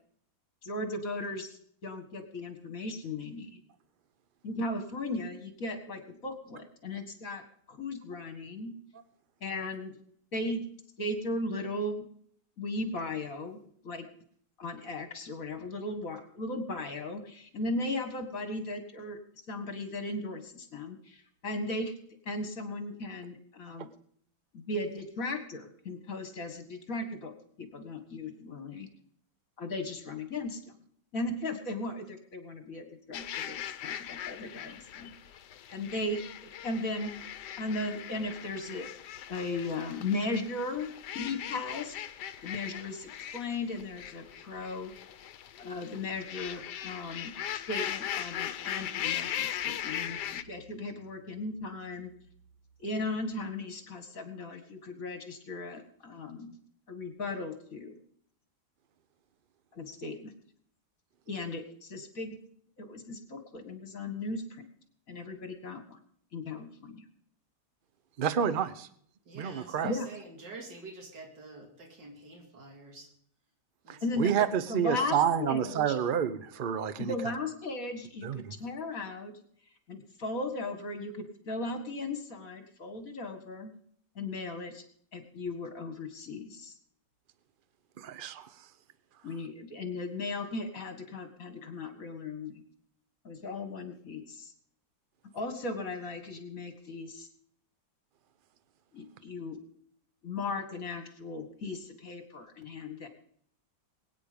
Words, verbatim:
Georgia voters don't get the information they need. In California, you get like a booklet, and it's got who's running, and they state their little wee bio, like on X or whatever, little little bio, and then they have a buddy that or somebody that endorses them, and they and someone can um, be a detractor, can post as a detractor, but people don't usually, or they just run against them. And if they want, if they want to be a detractor, they against them. And they, and then, and then, and if there's a, a uh, measure to be passed, the measure is explained, and there's a pro, uh, the measure um, statement, and an anti-measure statement. You get your paperwork in time, in on time, and it costs seven dollars. You could register a, um, a rebuttal to a statement. And it's this big, it was this booklet, and it was on newsprint, and everybody got one in California. That's really nice. Yeah, we don't know crap. In Jersey, we just get the, the campaign flyers. We the, have to see a sign page, on the side of the road for like any the kind last of page you could tear out and fold over. You could fill out the inside, fold it over, and mail it if you were overseas. Nice. When you, and the mail had to come had to come out real early. It was all one piece. Also, what I like is you make these. You mark an actual piece of paper and hand that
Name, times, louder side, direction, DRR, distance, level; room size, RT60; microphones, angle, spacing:
voice 1, 0.6-3.6 4.4-7.4 7.7-8.7 9.4-10.0 10.3-10.6 11.0-12.0 12.6-13.6 13.8-14.1 14.6-19.2 19.5-21.9 22.3-23.9 24.5-27.3 27.6-28.9 29.6-30.8 31.1-35.1 35.7-37.1 37.6-38.9 39.3-40.9 41.1-44.9 45.6-47.3 47.7-52.1 52.8-56.5 56.9-58.0 59.7-60.3 61.3-62.4 62.8-64.6 65.1-66.0 66.3-67.0 69.8-70.1 74.0-76.0 77.0-79.3 79.9-83.7 84.2-84.8 85.1-86.7 89.2-92.6 93.2-94.5 95.3-97.3 98.9-99.6 100.2-103.1, left 2 dB, 55° left, 7 dB, 2.2 m, -37 dB
North Yorks Mallard Frenzy, 33.1-50.4, left 10 dB, 75° left, 1.4 m, -39 dB
voice 2, 68.2-68.9 69.3-69.9 73.9-77.2 78.2-78.5 88.0-88.5, right 8 dB, 40° right, 13 dB, 0.7 m, -29 dB
voice 3, 69.3-73.1 73.8-74.3, right 3 dB, 90° right, 2 dB, 2.9 m, -47 dB
21.5 x 9.5 x 5.2 m, 0.63 s
omnidirectional pair, 1.8 m